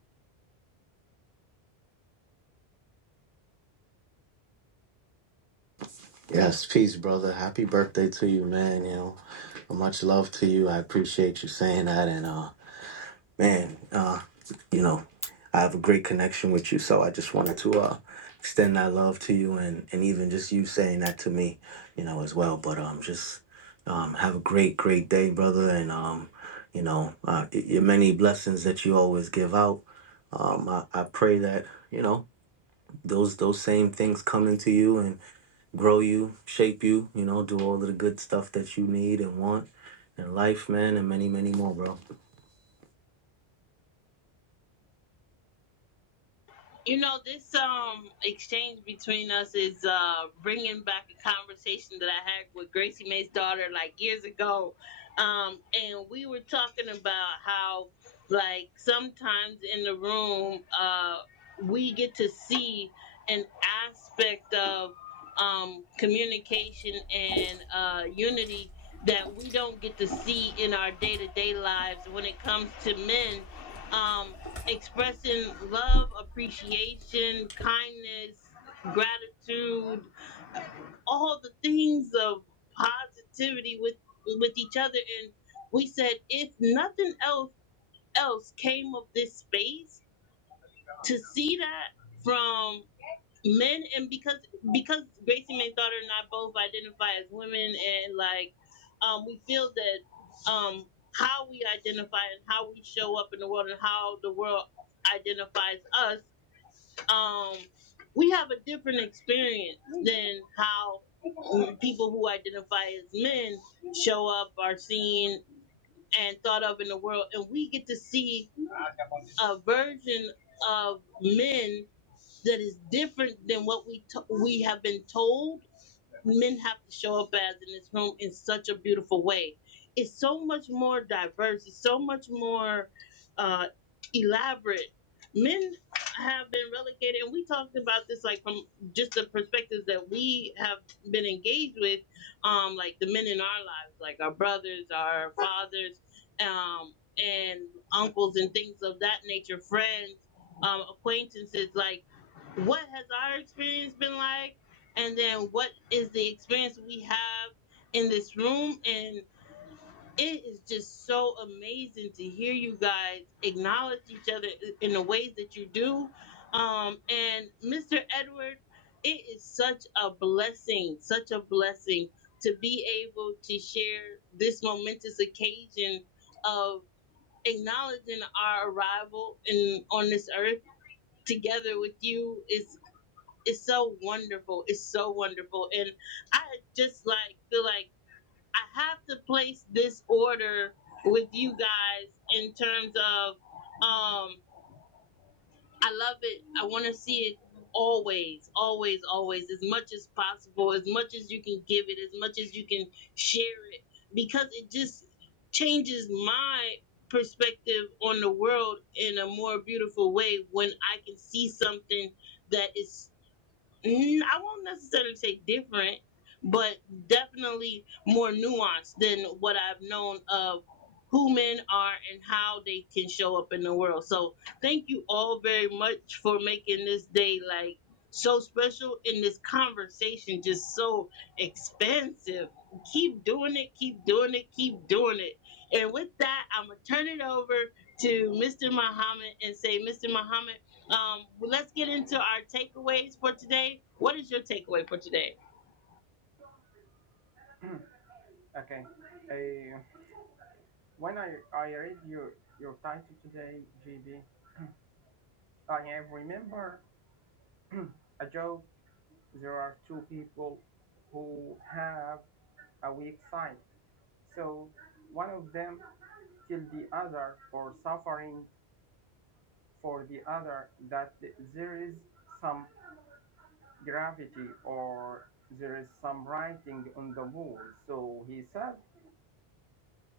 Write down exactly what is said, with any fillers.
Yes, peace, brother. Happy birthday to you, man. You know, much love to you. I appreciate you saying that. And, uh, man, uh, you know, I have a great connection with you. So I just wanted to uh, extend that love to you and, and even just you saying that to me, you know, as well. But um, just um, have a great, great day, brother. And, um, you know, uh, your many blessings that you always give out. Um, I, I pray that, you know, those those same things come into you and grow you, shape you, you know, do all of the good stuff that you need and want in life, man, and many, many more, bro. You know, this um exchange between us is uh bringing back a conversation that I had with Gracie Mae's daughter like years ago, um and we were talking about how like sometimes in the room uh we get to see an aspect of um communication and uh unity that we don't get to see in our day-to-day lives when it comes to men um expressing love, appreciation, kindness, gratitude, all the things of positivity with with each other. And we said if nothing else else came of this space, to see that from men, and because because Gracie Mae's daughter and I both identify as women, and like um we feel that um how we identify and how we show up in the world and how the world identifies us, um we have a different experience than how people who identify as men show up, are seen and thought of in the world. And we get to see a version of men that is different than what we to- we have been told men have to show up as in this room, in such a beautiful way. It's so much more diverse. It's so much more uh, elaborate. Men have been relegated, and we talked about this like from just the perspectives that we have been engaged with, um, like the men in our lives, like our brothers, our fathers, um, and uncles, and things of that nature, friends, um, acquaintances. Like, what has our experience been like? And then what is the experience we have in this room? And it is just so amazing to hear you guys acknowledge each other in the ways that you do. Um, and Mister Edward, it is such a blessing, such a blessing to be able to share this momentous occasion of acknowledging our arrival in on this earth together with you. Is It's so wonderful. It's so wonderful. And I just like feel like I have to place this order with you guys in terms of um I love it. I want to see it always, always, always, as much as possible, as much as you can give it, as much as you can share it, because it just changes my perspective on the world in a more beautiful way when I can see something that is, Mm, I won't necessarily say different, but definitely more nuanced than what I've known of who men are and how they can show up in the world. So thank you all very much for making this day like so special, in this conversation just so expansive. Keep doing it, keep doing it, keep doing it. And with that, I'm gonna turn it over to Mister Muhammad and say, Mister Muhammad, um, well, let's get into our takeaways for today. What is your takeaway for today? Okay. Uh, when I, I read your, your title today, G B, I have remember a joke. There are two people who have a weak side. So one of them kill the other, or suffering for the other, that there is some gravity or there is some writing on the wall. So he said,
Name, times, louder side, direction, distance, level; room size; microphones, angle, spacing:
voice 1, 6.0-32.2 33.0-35.3 35.7-42.0, right 6 dB, 60° right, 0.8 m, -26 dB
Fire, 12.1-13.0 13.3-13.4 13.7-13.8 14.0-14.1 14.4-15.4 17.1-17.2 17.4-17.8 18.5-19.5 19.8-19.9 20.2-20.3 20.6-21.2 22.2-22.3 22.9-23.5, equal, 5° left, 1.3 m, -44 dB
voice 2, 46.5-57.9 58.3-82.4 82.8-83.1 83.4-83.9 84.2-85.3 85.5-87.5 88.1-89.8 90.9-91.9 92.2-93.2 93.4-98.5 99.0-100.8 101.1-104.6 105.0-106.2 107.0-107.7 108.2-111.0 111.3-115.6 116.1-120.3 120.6-121.8 122.4-125.6 126.1-133.1 133.4-133.7 134.1-134.9 135.3-140.8 141.0-145.9 146.4-146.9 147.2-150.1 150.6-154.5 155.0-157.5 157.9-168.6 169.0-172.1 172.4-176.0 176.4-176.8 177.4-180.6 180.8-180.9 181.3-182.6 183.5-187.8 188.5-194.8 195.8-203.8 204.1-204.9 205.5-206.8 207.1-213.0 213.8-216.0 216.4-220.6 221.1-227.7 228.1-237.7 238.0-240.6 240.9-245.3, left 8 dB, 65° left, 0.7 m, -30 dB
Liquid, 66.5-77.6, equal, 30° left, 1.8 m, -36 dB
voice 3, 246.4-246.8 247.4-250.6 251.0-254.7 255.7-256.8 257.7-257.9 258.2-258.6 259.1-260.6 261.1-262.2 262.6-263.6 264.3-268.5 269.8-279.1, right 6 dB, 75° right, 1.2 m, -40 dB
5.3 x 4.1 x 2.2 m
omnidirectional pair, 1.1 m